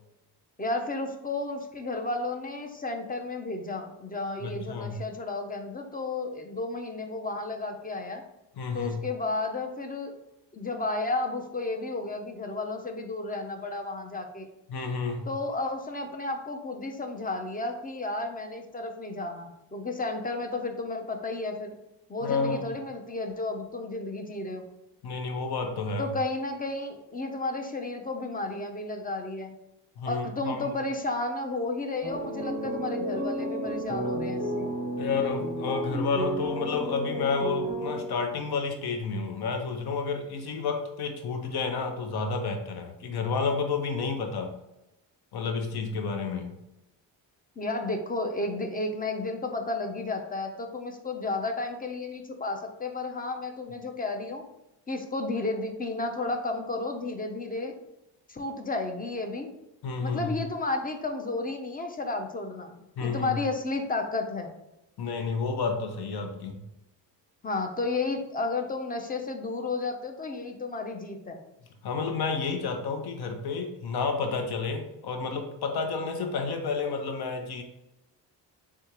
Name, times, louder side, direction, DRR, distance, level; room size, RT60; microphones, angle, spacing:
voice 1, 0.6-8.2 8.7-10.2 10.5-14.5 15.3-21.7 22.1-24.6 26.0-29.6 30.1-34.7 47.6-54.4 54.9-57.7 58.3-59.5 60.0-64.5 67.4-71.4, left 2 dB, 20° left, 5 dB, 0.6 m, -32 dB
voice 2, 4.4-5.0 8.6-9.0 14.7-15.3 22.2-22.7 25.0-26.1 30.0-30.7 35.0-44.5 45.3-46.5 59.8-60.4 63.0-63.3 65.0-66.6 71.8-77.6, left 4 dB, 60° left, 4 dB, 0.9 m, -30 dB
sound 1, 32.0-38.4, right 1 dB, 20° right, 0.6 m, -32 dB
3.5 x 3.5 x 2.9 m, 0.90 s
cardioid pair, 85°, 43 cm